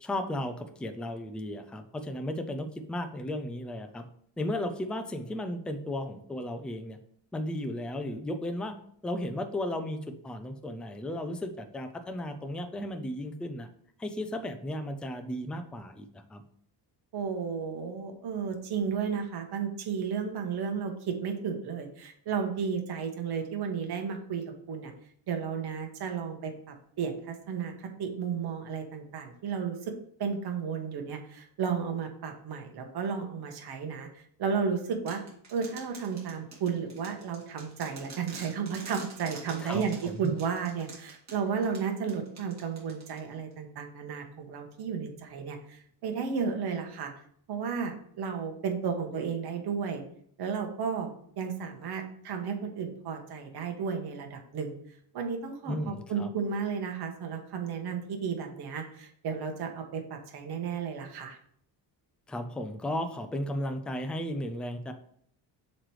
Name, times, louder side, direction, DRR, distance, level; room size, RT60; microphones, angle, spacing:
voice 1, 0.0-4.1 4.4-7.0 7.3-8.7 9.0-13.7 14.0-16.4 39.6-40.2 55.7-56.3 62.3-64.9, left 1 dB, 5° left, 7 dB, 0.3 m, -35 dB
voice 2, 17.1-24.9 25.3-26.5 27.0-29.9 30.2-35.2 35.5-47.1 47.5-50.0 50.4-54.7 55.1-61.4, right 6 dB, 60° right, 4 dB, 1.3 m, -33 dB
sound 1, 35.1-43.5, right 3 dB, 35° right, 2.3 m, -48 dB
7.6 x 3.2 x 4.8 m, 0.63 s
cardioid pair, 150°, 44 cm